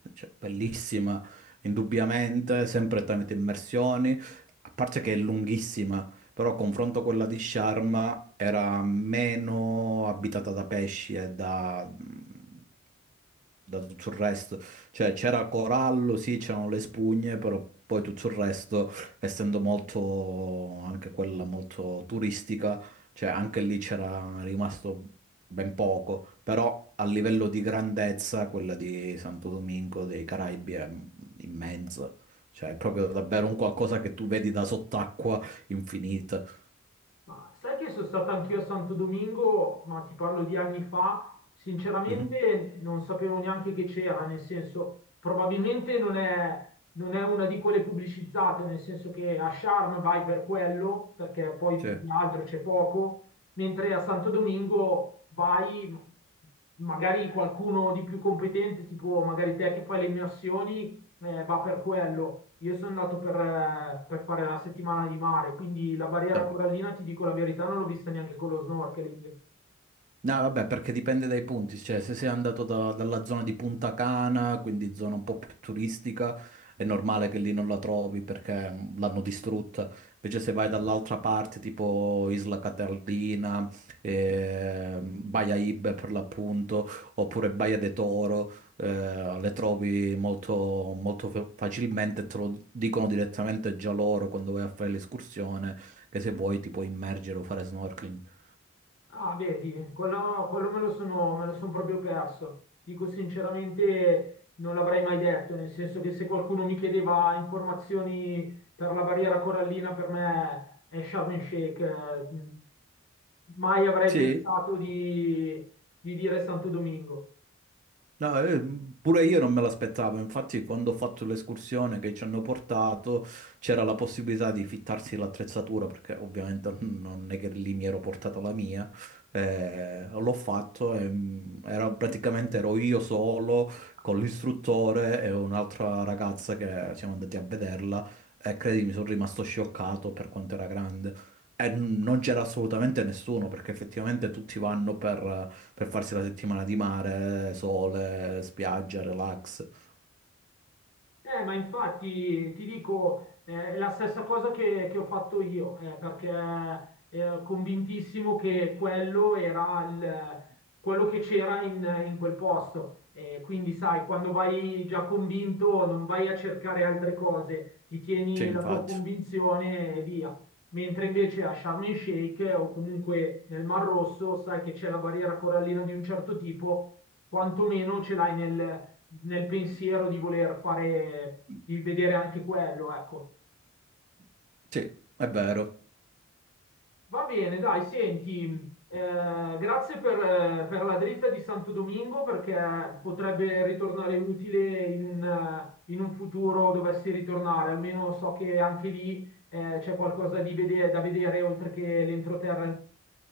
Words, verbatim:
cioè, bellissima, indubbiamente, sempre tramite immersioni, a parte che è lunghissima, però a confronto a quella di Sharma era meno abitata da pesci e da, da tutto il resto. Cioè c'era corallo, sì, c'erano le spugne, però poi tutto il resto, essendo molto, anche quella molto turistica, cioè anche lì c'era rimasto ben poco, però a livello di grandezza quella di Santo Domingo dei Caraibi è immensa, cioè è proprio davvero un qualcosa che tu vedi da sott'acqua infinita. Ma sai che sono stato anch'io a Santo Domingo, ma ti parlo di anni fa, Mhm. sinceramente non sapevo neanche che c'era, nel senso, probabilmente non è, non è una di quelle pubblicizzate, nel senso che a Sharm vai per quello, perché poi Sì. di altro c'è poco, mentre a Santo Domingo vai, magari qualcuno di più competente, tipo magari te che fai le immersioni, eh, va per quello. Io sono andato per, eh, per fare la settimana di mare, quindi la barriera Eh. corallina, ti dico la verità, non l'ho vista neanche con lo snorkeling. No, vabbè, perché dipende dai punti, cioè se sei andato da- dalla zona di Punta Cana, quindi zona un po' più turistica, è normale che lì non la trovi perché mm, l'hanno distrutta. Invece se vai dall'altra parte, tipo Isla Catalina, eh, Baia Ibe per l'appunto, oppure Baia de Toro, eh, le trovi molto, molto fa- facilmente, te lo dicono direttamente già loro quando vai a fare l'escursione, che se vuoi ti puoi immergere o fare snorkeling. Ah, vedi, quello, quello me lo sono, me lo son proprio perso. Dico sinceramente, non l'avrei mai detto, nel senso che se qualcuno mi chiedeva informazioni per la barriera corallina, per me è Sharm el Sheikh. eh, Mai avrei Sì. pensato di, di dire Santo Domingo. No, eh, pure io non me l'aspettavo, infatti quando ho fatto l'escursione che ci hanno portato c'era la possibilità di fittarsi l'attrezzatura perché ovviamente non è che lì mi ero portato la mia, eh, l'ho fatto e mm, era, praticamente ero io solo con l'istruttore e un'altra ragazza che siamo andati a vederla e credimi sono rimasto scioccato per quanto era grande. E non c'era assolutamente nessuno perché effettivamente tutti vanno per per farsi la settimana di mare, sole, spiaggia, relax. Eh, ma infatti ti dico, eh, è la stessa cosa che, che ho fatto io, eh, perché ero convintissimo che quello era il- quello che c'era in, in quel posto. E quindi, sai, quando vai già convinto, non vai a cercare altre cose, ti Sì, tieni la tua infatti. convinzione e via. Mentre invece a Sharm el Sheikh o comunque nel Mar Rosso, sai che c'è la barriera corallina di un certo tipo, quantomeno ce l'hai nel, nel pensiero di voler fare, di vedere anche quello, ecco. Sì, è vero. Va bene, dai, senti, eh, grazie per, eh, per la dritta di Santo Domingo perché potrebbe ritornare utile in un, eh, in un futuro dovessi ritornare, almeno so che anche lì eh, c'è qualcosa di vede- da vedere oltre che l'entroterra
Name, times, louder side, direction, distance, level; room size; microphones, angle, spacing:
voice 1, 0.2-4.4 4.8-6.0 6.4-12.3 13.7-17.6 17.9-25.1 25.5-26.2 26.5-31.0 31.4-32.1 32.6-36.5 42.1-42.3 51.8-52.0 66.3-66.4 70.2-75.4 75.6-98.2 114.1-114.4 118.2-141.3 141.6-149.6 168.4-169.0 181.5-181.6 184.7-184.9 185.2-185.7, right 3 dB, 40° right, 0.3 m, -30 dB
voice 2, 37.3-41.3 41.7-44.9 45.2-46.7 46.9-53.2 53.6-56.1 56.8-62.4 62.6-69.3 99.1-102.5 102.9-104.3 104.6-112.6 113.5-115.7 116.0-117.2 151.2-160.5 160.8-162.9 163.1-170.4 170.7-176.9 177.3-181.3 181.7-183.2 187.1-202.7, left 1 dB, 75° left, 0.9 m, -29 dB
2.6 x 2.5 x 3.3 m
head